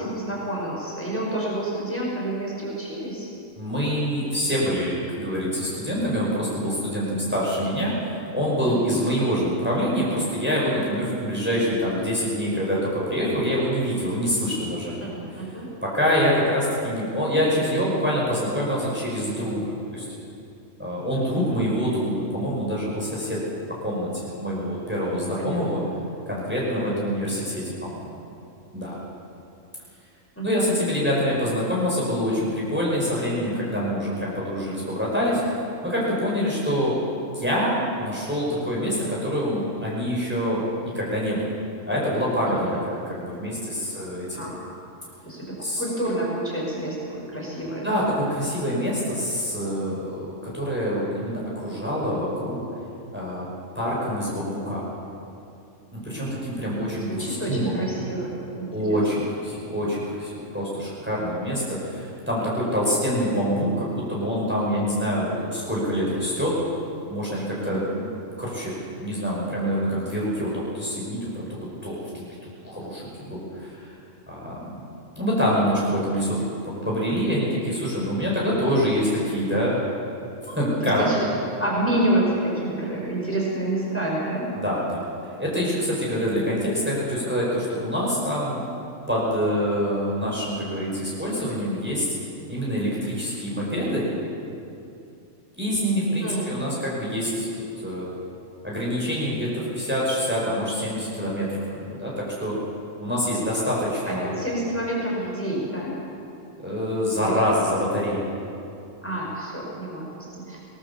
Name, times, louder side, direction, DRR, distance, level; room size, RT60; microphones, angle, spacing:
voice 1, 0.0-3.3 8.7-9.0 15.0-15.7 21.1-21.2 21.5-21.6 25.1-25.9 30.4-30.7 42.4-42.8 44.3-44.6 45.3-48.0 56.1-56.5 56.9-59.0 67.6-68.0 80.8-81.3 81.6-84.5 96.2-96.5 104.0-105.9 107.2-107.4 109.0-110.6, right 1 dB, 10° left, -4 dB, 5.4 m, -29 dB
voice 2, 3.6-15.1 15.8-20.1 20.8-23.4 23.8-25.8 26.3-28.1 28.7-29.0 30.4-35.4 35.8-37.0 37.3-41.5 41.9-44.4 45.6-45.8 47.8-52.6 53.1-53.5 53.8-54.8 55.9-57.8 58.7-66.5 67.1-67.8 68.4-68.7 69.0-72.3 72.6-73.9 74.3-74.7 75.2-76.4 76.6-79.8 80.5-81.2 84.5-88.6 89.1-92.1 92.5-94.1 95.6-97.5 97.8-98.1 98.6-102.6 103.0-104.4 106.6-108.3, equal, 10° right, -5 dB, 5.3 m, -26 dB
23.5 x 19.5 x 7.0 m, 2.6 s
omnidirectional pair, 1.3 m